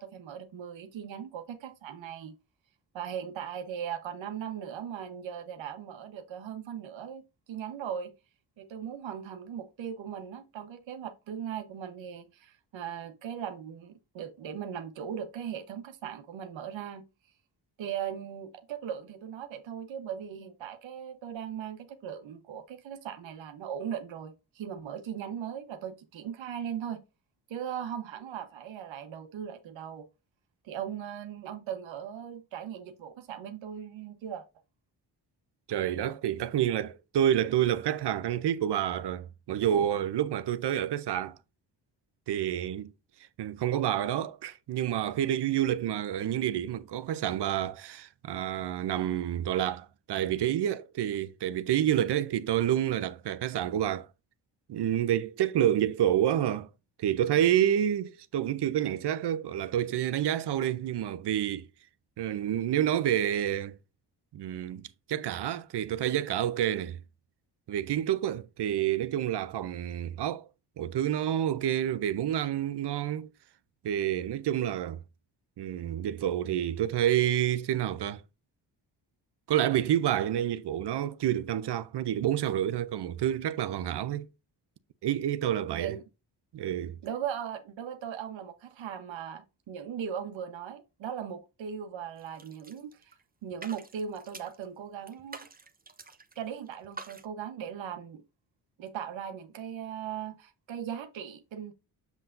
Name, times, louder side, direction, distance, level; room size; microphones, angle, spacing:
voice 1, 0.0-2.3 2.9-7.2 7.5-8.1 8.6-17.0 17.8-27.0 27.5-30.0 30.6-34.5 83.9-84.1 85.7-86.0 87.0-93.1 93.4-95.5 96.4-98.2 98.8-101.7, right 8 dB, 85° right, 1.1 m, -38 dB
voice 2, 35.7-41.4 42.3-42.9 43.4-54.1 54.7-56.7 57.0-61.7 62.2-63.8 64.3-67.0 67.7-70.5 70.8-73.3 73.8-75.0 75.6-78.2 79.5-84.3 85.0-86.0 86.5-87.0, right 11 dB, 65° right, 0.7 m, -28 dB
sound 1, 92.2-93.2 93.5-94.6 95.1-96.4 96.7-97.3, right 4 dB, 20° right, 0.8 m, -47 dB
7.3 x 5.7 x 2.6 m
cardioid pair, 80°, 44 cm